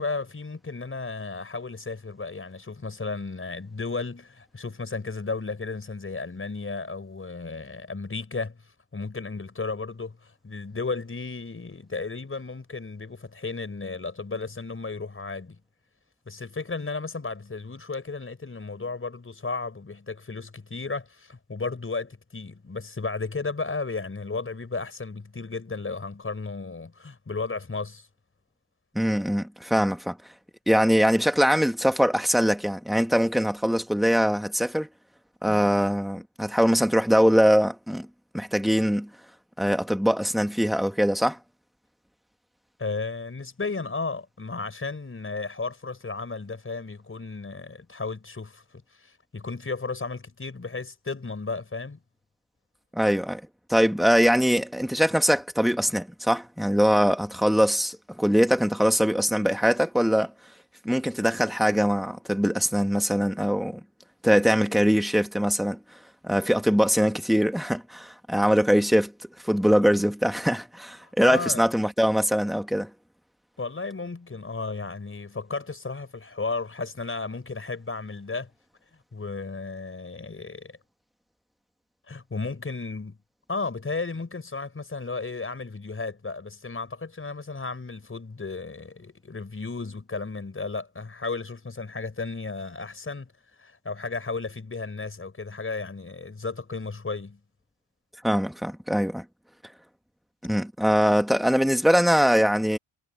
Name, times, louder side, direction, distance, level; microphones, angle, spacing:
voice 1, 0.0-8.6 8.9-15.6 16.3-28.1 42.8-48.6 49.0-52.0 71.2-71.6 73.6-78.5 79.1-80.8 82.1-83.2 83.5-93.3 93.6-97.4, left 3 dB, 25° left, 5.3 m, -34 dB
voice 2, 28.9-30.2 30.7-34.9 35.4-38.1 38.3-39.1 39.6-41.4 52.9-53.4 53.7-60.3 60.8-63.8 64.2-65.8 66.2-69.1 69.4-72.9 98.2-99.2 100.4-102.8, equal, ahead, 2.3 m, -22 dB
cardioid pair, 80°, 47 cm